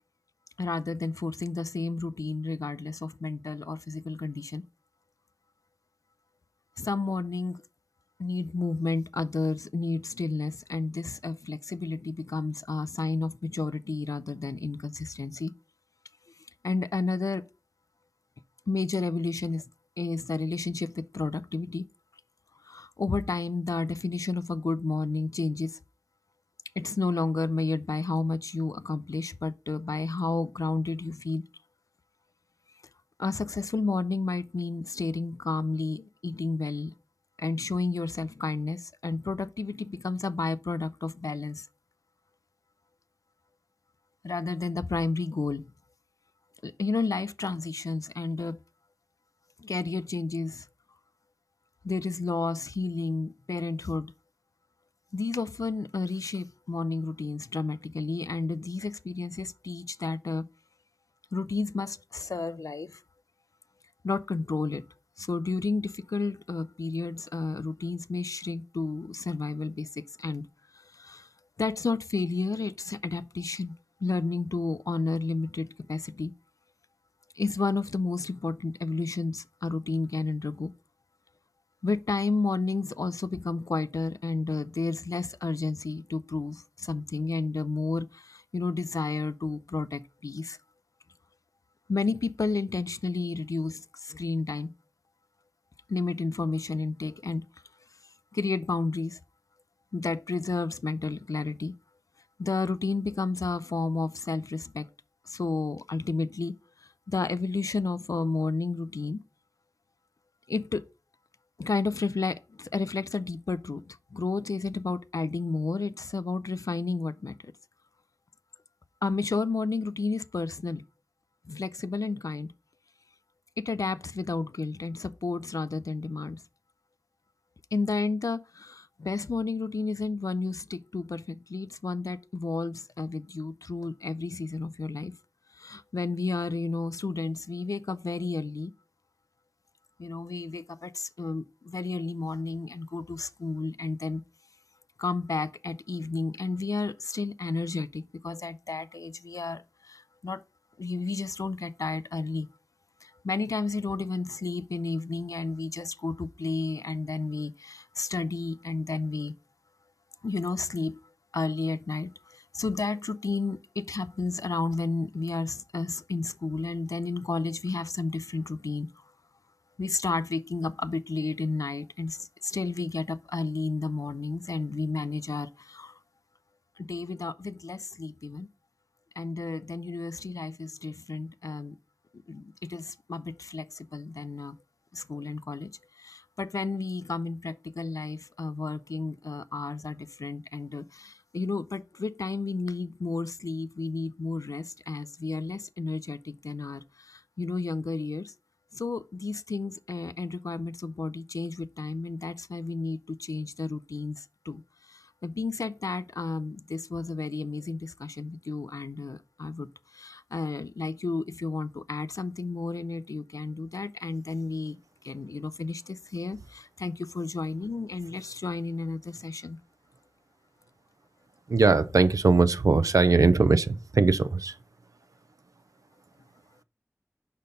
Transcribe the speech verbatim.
rather than forcing the same routine regardless of mental or physical condition. Some mornings need movement, others need stillness, and this uh, flexibility becomes a sign of maturity rather than inconsistency. And another major evolution is, is the relationship with productivity. Over time, the definition of a good morning changes. It's no longer measured by how much you accomplish, but uh, by how grounded you feel. A successful morning might mean staring calmly, eating well, and showing yourself kindness, and productivity becomes a byproduct of balance rather than the primary goal. You know, life transitions and uh, career changes, there is loss, healing, parenthood. These often uh, reshape morning routines dramatically, and these experiences teach that uh, routines must serve life, not control it. So, during difficult uh, periods, uh, routines may shrink to survival basics, and that's not failure, it's adaptation. Learning to honor limited capacity is one of the most important evolutions a routine can undergo. With time, mornings also become quieter, and uh, there's less urgency to prove something and uh, more, you know, desire to protect peace. Many people intentionally reduce screen time, limit information intake, and create boundaries that preserves mental clarity. The routine becomes a form of self-respect. So ultimately, the evolution of a morning routine, it kind of reflects reflects a deeper truth. Growth isn't about adding more; it's about refining what matters. A mature morning routine is personal, flexible, and kind. It adapts without guilt and supports rather than demands. In the end, the best morning routine isn't one you stick to perfectly, it's one that evolves uh, with you through every season of your life. When we are, you know, students, we wake up very early. You know, we wake up at s- um, very early morning and go to school and then come back at evening, and we are still energetic because at that age we are not, we we just don't get tired early. Many times we don't even sleep in evening and we just go to play and then we study and then we, you know, sleep early at night. So that routine, it happens around when we are s- uh, s- in school, and then in college we have some different routine. We start waking up a bit late in night and s- still we get up early in the mornings and we manage our day without with less sleep even. And uh, then university life is different. Um, it is a bit flexible than uh, school and college. But when we come in practical life, uh, working uh, hours are different, and uh, you know, but with time we need more sleep, we need more rest as we are less energetic than our, you know, younger years. So these things uh, and requirements of body change with time, and that's why we need to change the routines too. Uh, being said that, um, this was a very amazing discussion with you, and uh, I would uh, like you, if you want to add something more in it, you can do that, and then we can, you know, finish this here. Thank you for joining, and let's join in another session. Yeah, thank you so much for sharing your information. Thank you so much.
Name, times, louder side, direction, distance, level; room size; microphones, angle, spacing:
voice 1, 0.6-4.6 6.8-7.6 8.2-15.5 16.6-17.5 18.7-19.6 20.0-21.9 22.6-25.8 26.8-31.4 33.2-36.9 37.4-41.7 44.2-45.7 46.6-48.6 49.6-50.7 51.8-54.1 55.1-60.5 61.3-63.0 64.0-64.8 65.2-70.5 70.7-71.3 71.6-76.3 77.3-80.7 81.8-90.6 91.9-94.7 95.9-97.5 98.3-99.2 99.9-101.8 102.4-104.9 105.3-106.6 107.1-109.2 110.5-110.8 111.6-117.3 119.0-120.8 121.5-122.5 123.6-126.4 127.7-135.2 135.5-138.7 140.0-144.2 145.0-150.4 150.8-152.5 153.0-159.3 160.2-161.0 161.3-168.9 169.8-176.0 176.8-178.5 179.2-181.8 182.3-184.6 184.9-185.7 186.0-198.3 198.7-204.6 204.9-219.6, left 3 dB, 75° left, 0.4 m, -32 dB
voice 2, 221.5-224.6, right 3 dB, 75° right, 0.5 m, -21 dB
5.3 x 4.2 x 5.0 m
wide cardioid pair, 45°, 6 cm